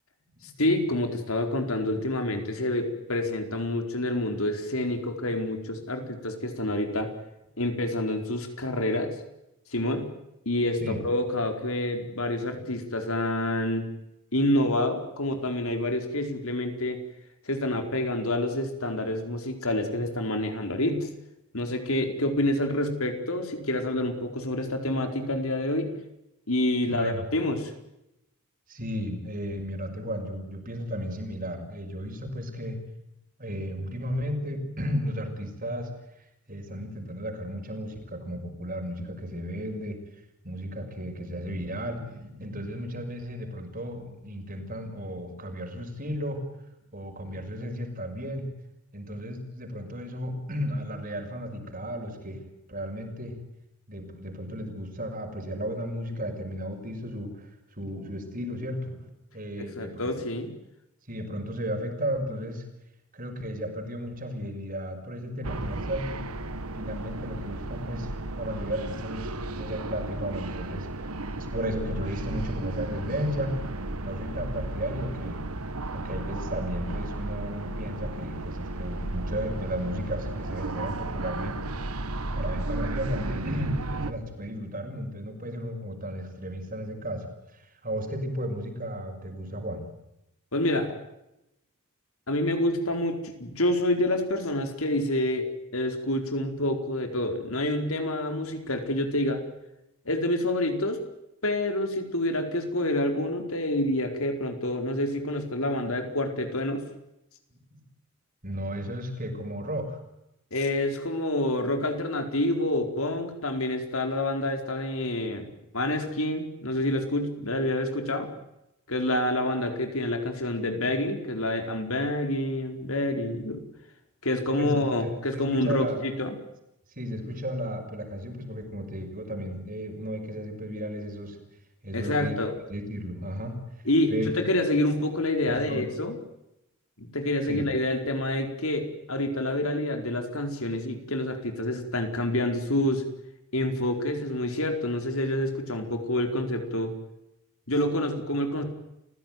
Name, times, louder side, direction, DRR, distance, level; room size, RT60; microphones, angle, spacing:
voice 1, 0.6-7.1 7.6-9.1 9.7-10.1 10.4-13.9 14.3-17.0 17.5-21.1 21.5-25.9 26.5-27.7 59.6-60.5 90.5-91.0 92.3-99.4 100.0-101.0 101.4-106.9 110.5-115.5 115.7-118.3 118.9-123.6 124.2-126.4 131.9-132.5 133.8-136.2 137.0-143.0 143.5-147.0 147.7-148.6, left 1 dB, 70° left, 5 dB, 4.7 m, -27 dB
voice 2, 26.8-27.3 28.7-32.8 33.4-35.9 36.5-40.0 40.4-46.4 46.9-48.5 48.9-52.4 52.7-53.3 53.9-59.1 59.3-60.1 61.1-62.7 63.1-66.3 66.7-70.9 71.4-73.6 74.0-75.4 75.9-81.7 82.4-83.8 84.1-87.3 87.5-89.8 107.5-107.8 108.4-110.0 124.6-125.1 125.5-126.0 126.9-131.4 131.8-132.4 132.7-133.6 134.1-134.3 135.5-135.9 137.4-137.6, equal, 40° right, 4 dB, 6.0 m, -34 dB
sound 1, 65.4-84.1, right 2 dB, 80° right, 1.7 m, -34 dB
29.5 x 16.5 x 9.4 m, 0.89 s
head